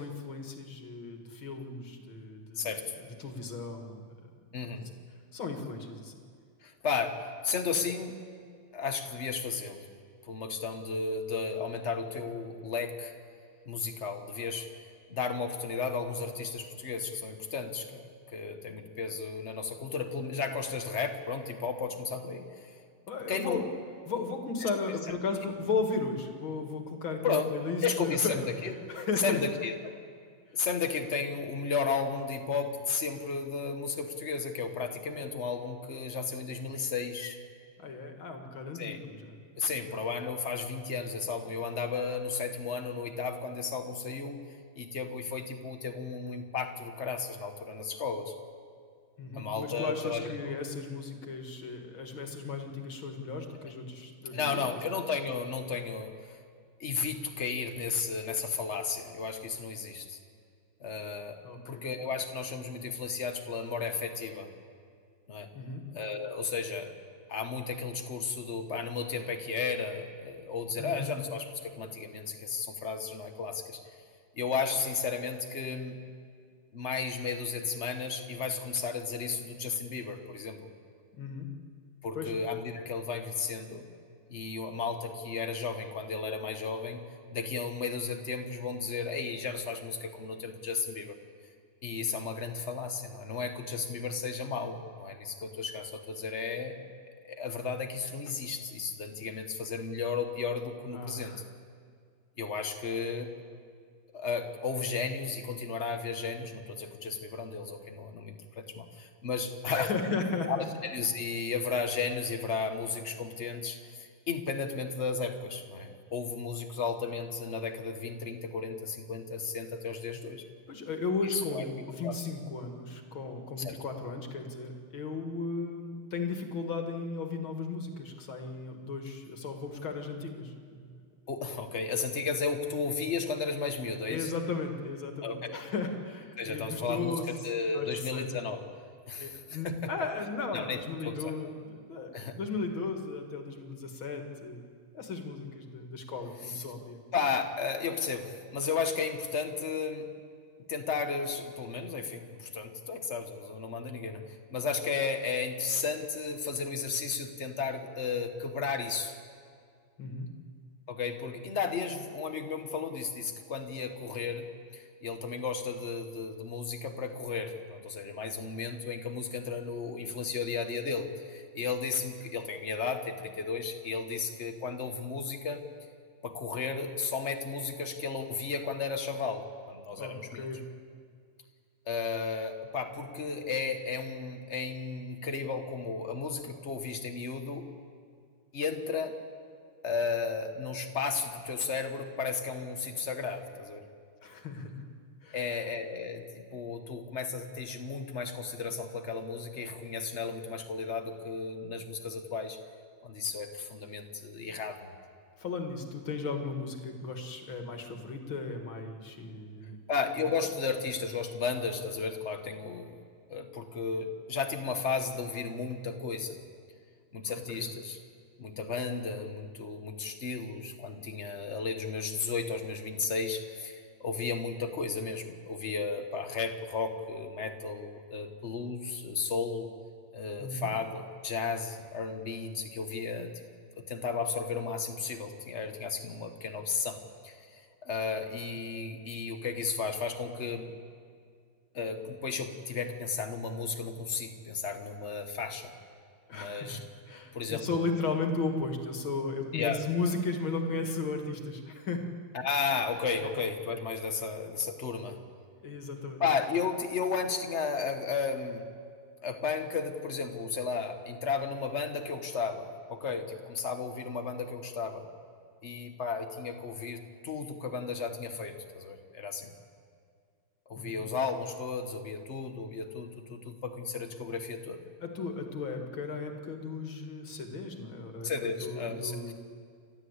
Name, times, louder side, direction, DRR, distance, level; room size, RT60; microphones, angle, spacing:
voice 1, 0.0-2.7 3.0-4.3 5.3-6.1 23.1-23.7 24.1-28.4 28.9-29.4 37.8-39.4 39.7-39.8 49.2-54.8 61.4-61.8 65.5-65.9 70.8-71.1 81.2-81.6 82.1-82.3 100.9-101.4 109.7-110.7 120.7-130.9 134.1-137.3 137.7-138.3 139.2-144.7 144.9-147.0 160.0-160.3 180.0-180.1 180.4-180.7 194.2-194.8 195.2-195.4 205.4-209.8 217.3-217.7 230.4-230.7 246.3-246.8 247.1-252.1 253.2-253.3 255.6-256.2 270.8-271.0 275.0-279.3, left 4 dB, 85° left, 4 dB, 2.7 m, -35 dB
voice 2, 2.6-3.0 4.5-4.9 6.6-8.2 8.7-9.9 10.3-13.1 13.6-14.7 15.1-18.0 18.3-22.7 23.3-23.6 24.6-24.7 27.2-27.5 27.8-28.7 29.2-29.8 30.5-37.4 38.7-39.0 39.6-44.4 44.8-48.4 49.3-50.6 53.5-53.7 54.3-56.4 56.8-60.2 60.8-61.4 61.6-64.5 65.3-65.5 65.9-66.9 67.3-73.8 74.4-76.0 76.7-80.7 82.0-83.9 84.3-87.0 87.3-91.2 91.8-96.9 97.2-101.4 102.4-103.3 104.1-109.9 110.5-120.5 121.2-121.6 122.0-122.2 123.6-123.8 131.3-134.3 135.2-135.6 136.4-138.6 139.1-139.9 140.5-141.4 142.1-142.4 146.5-146.6 147.1-150.1 150.7-154.2 154.5-159.1 160.9-175.6 176.2-180.5 181.9-187.7 188.5-189.1 189.8-193.8 195.3-202.6 203.0-204.9 209.9-213.0 213.3-216.3 217.1-218.0 218.4-229.7 230.1-233.4 233.9-240.7 241.7-245.7 246.3-246.8 247.3-247.8 249.5-249.8 252.3-255.2 256.2-258.6 259.2-265.0 265.6-269.5 270.7-274.8 278.2-279.3, left 5 dB, 35° left, 6 dB, 1.6 m, -34 dB
29.0 x 13.5 x 8.2 m, 2.1 s
omnidirectional pair, 2.2 m